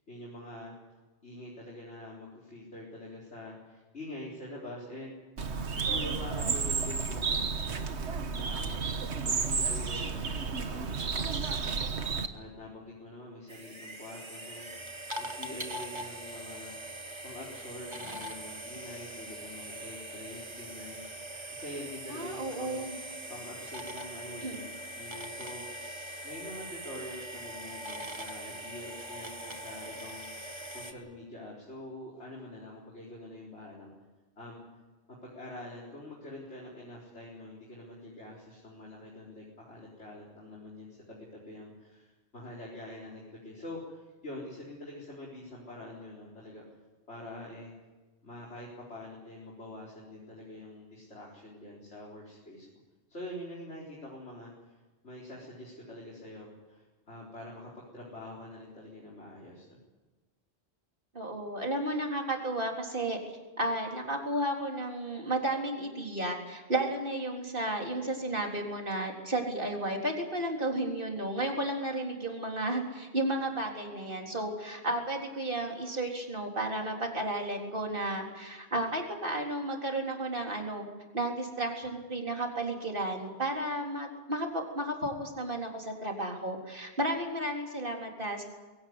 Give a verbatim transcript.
'Yun yung mga ingay talaga na magfi-filter talaga sa ingay sa labas, eh, kung makakatulong din po na mag-D I Y ng at nabanggit mo naman may sarili kang kwarto, so mag-D I Y ng mga pang-absorb ng mga ingay tulad ng mga airtrays, ganyan. Kasi yun din talaga Ah, yung pang oo. pang-absorb ng ano, eh, ingay. So, may mga tutorials naman yan 'no, sa YouTube at sa ibang social media apps. So, ano mo na lang, kumbaga ikaw na lang yung bahala, um, mapag-aralan kung magkaroon ka ng enough time 'no, hindi ka naman gagastos ng malaki dun like pakalat-kalat lang naman yan sa tabi-tabi ang mahalagayan na naglagay. So, yun isa din talaga sa mabisang paraan yun 'no, talaga para, eh, ma kahit papaano, eh, mabawasan din talaga yung distraction diyan sa workspace mo. So yun, yun lang yung nakikita kong mga maisa-suggest ko talaga sa'yo, ah, para makapagtrabaho ka na rin talaga ng maayos 'no. Oo, alam mo nakakatuwa kasi, ah, nakakuha ako ng madaming ideya lalo na yung sa yung sa sinabi mo na sa D I Y puwede palang gawin yun 'no, ngayon ko lang narinig yung mga yung mga bagay na yan. So, ah, puwede ko yang i-search 'no para mapag-aralan ko na, ah, kahit papaano magkaroon ako ng ano, ng distraction free na kapaligiran para mag makapa maka-focus naman ako sa trabaho. Maraming maraming salamat, ah,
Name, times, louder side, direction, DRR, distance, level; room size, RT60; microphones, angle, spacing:
voice 1, 0.1-0.7 1.2-5.2 5.7-7.4 8.4-8.8 9.2-11.8 12.3-16.7 17.2-22.8 23.3-25.9 26.2-33.9 34.4-34.6 35.1-46.6 47.1-47.7 48.2-52.8 53.1-54.8 55.0-59.8, left 1 dB, 85° left, -5 dB, 4.6 m, -45 dB
Bird, 5.4-12.3, right 5 dB, 80° right, 1.6 m, -32 dB
sound 1, 13.5-30.9, right 1 dB, 25° right, 1.6 m, -42 dB
voice 2, 22.1-22.9 24.4-24.6 61.1-63.2 63.6-80.9 81.1-88.4, right 1 dB, 50° right, 1 dB, 4.0 m, -33 dB
22.5 x 17.0 x 9.6 m, 1.2 s
omnidirectional pair, 1.1 m